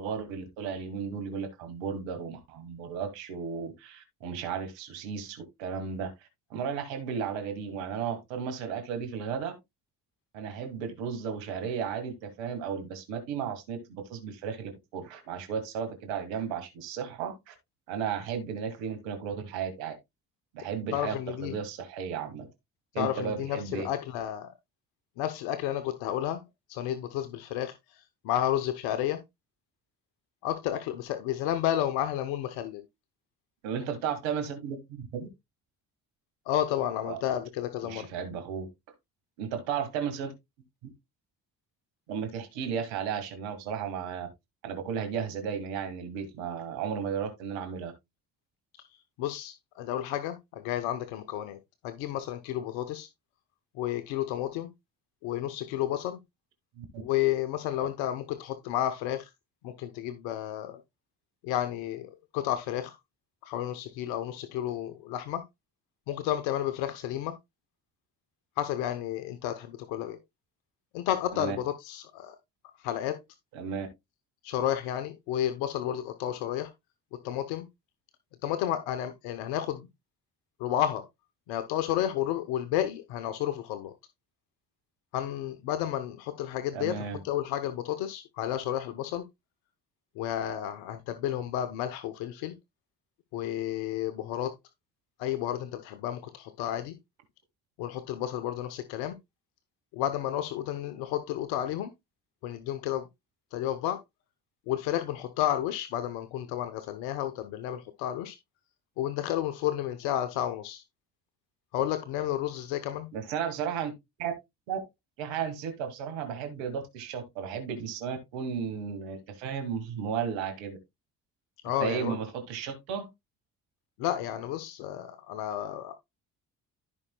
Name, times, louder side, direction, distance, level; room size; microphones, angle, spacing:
voice 1, 0.0-6.1 6.5-9.5 10.3-17.6 17.9-19.9 20.5-22.5 22.9-23.9 33.6-35.3 37.1-37.2 37.8-38.7 39.4-40.3 42.1-44.3 44.6-47.9 56.8-57.0 71.3-71.6 73.5-73.9 86.7-87.2 113.1-113.9 114.2-114.3 114.7-114.8 115.2-120.8 121.8-123.1, right 7 dB, 80° right, 1.8 m, -34 dB
voice 2, 20.9-21.5 23.0-24.5 25.2-26.4 26.7-27.7 28.2-29.2 30.4-32.8 36.5-38.1 49.2-51.6 51.8-53.1 53.8-54.7 55.2-56.2 57.0-59.3 59.6-60.8 61.4-62.9 63.4-65.4 66.1-67.4 68.6-70.2 70.9-72.4 72.8-73.2 74.4-76.7 77.1-77.7 78.4-79.9 80.6-81.0 81.5-83.9 85.1-89.2 90.2-92.5 93.3-94.5 95.2-96.9 97.8-99.1 99.9-101.9 102.4-103.0 103.5-104.0 104.7-108.4 109.0-110.8 111.7-113.1 121.6-122.1 124.0-125.9, left 11 dB, 80° left, 0.9 m, -31 dB
14.5 x 5.5 x 2.2 m
hypercardioid pair, 50°, 45 cm